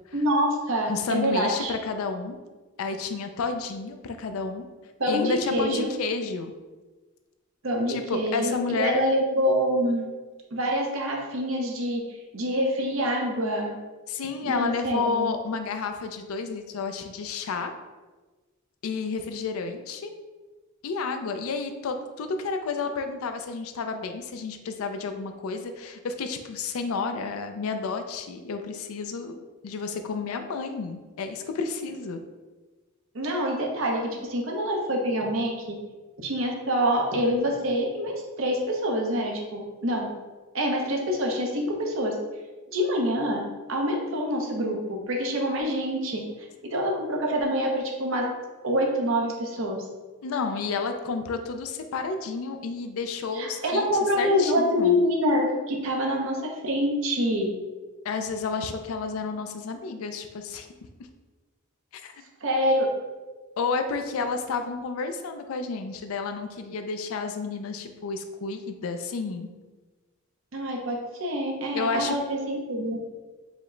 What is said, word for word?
Um Nossa, é sanduíche pra verdade. cada um, aí tinha todinho pra cada um, e Pão ainda de tinha pão de queijo. queijo. Pão de Tipo, essa queijo. E ela mulher levou várias garrafinhas de, de refri e água. sim, ela Nossa, é. levou uma garrafa de dois litros, eu acho, de chá e refrigerante e água. E aí, to- tudo que era coisa, ela perguntava se a gente tava bem, se a gente precisava de alguma coisa. Eu fiquei tipo, senhora, me adote, eu preciso de você como minha mãe. É isso que eu preciso. Não, e detalhe, que tipo assim, quando ela foi pegar o Mac, tinha só eu e você e mais três pessoas, não era? Tipo, não. É, mais três pessoas, tinha cinco pessoas. De manhã, aumentou o nosso grupo, porque chegou mais gente. Então ela comprou café da manhã pra, tipo, umas oito, nove pessoas. Não, e ela comprou tudo separadinho e deixou os Ela kits comprou para as duas certinho. meninas que estavam na nossa frente. Às vezes ela achou que elas eram nossas amigas, tipo assim. Sério. Ou é porque elas estavam conversando com a gente, daí ela não queria deixar as meninas, tipo, excluídas, assim. Ai, pode ser. Eu É, acho, ela pensa em tudo.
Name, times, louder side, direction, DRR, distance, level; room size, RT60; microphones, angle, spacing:
voice 1, 0.1-1.7 5.0-5.9 7.6-10.1 10.5-13.8 14.4-15.2 33.1-35.6 36.2-40.1 40.5-42.2 42.7-46.2 46.6-48.2 48.6-49.8 53.3-57.5 62.4-62.9 70.5-73.0, equal, 65° right, 1 dB, 0.8 m, -26 dB
voice 2, 0.9-2.4 2.8-4.7 5.1-6.5 7.9-9.0 14.1-17.7 18.8-20.1 20.8-29.4 29.6-32.2 50.2-53.9 54.2-55.0 58.0-60.7 61.9-62.2 63.6-69.5 71.7-72.2, left 4 dB, 85° left, 6 dB, 0.4 m, -31 dB
4.8 x 2.1 x 3.8 m, 1.3 s
head